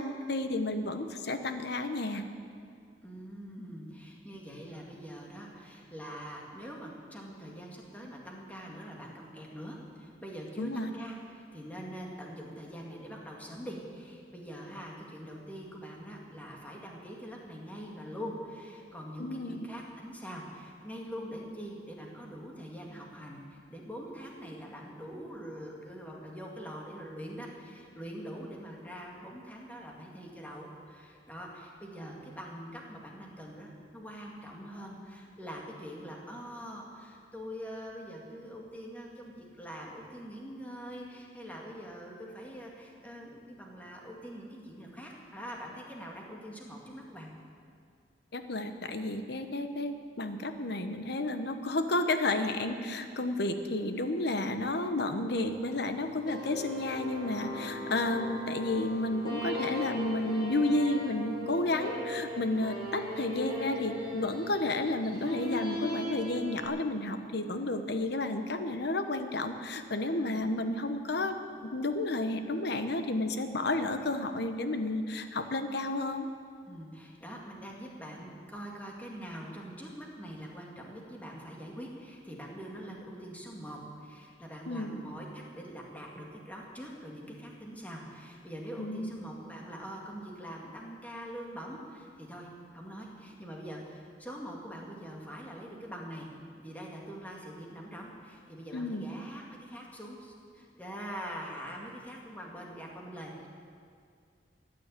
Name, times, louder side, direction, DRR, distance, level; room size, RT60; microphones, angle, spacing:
voice 1, 0.0-2.2 10.6-10.9 19.2-19.7 48.3-71.4 71.6-76.3 84.7-85.0 88.8-89.2 98.7-99.1, left 2 dB, 65° left, 8 dB, 1.1 m, -31 dB
voice 2, 3.0-47.3 70.2-70.5 76.7-96.3 96.6-103.5, equal, 10° left, -2 dB, 2.2 m, -44 dB
Sitar long, 55.5-66.7, left 1 dB, 25° left, 3.6 m, -38 dB
14.0 x 10.0 x 8.5 m, 2.2 s
head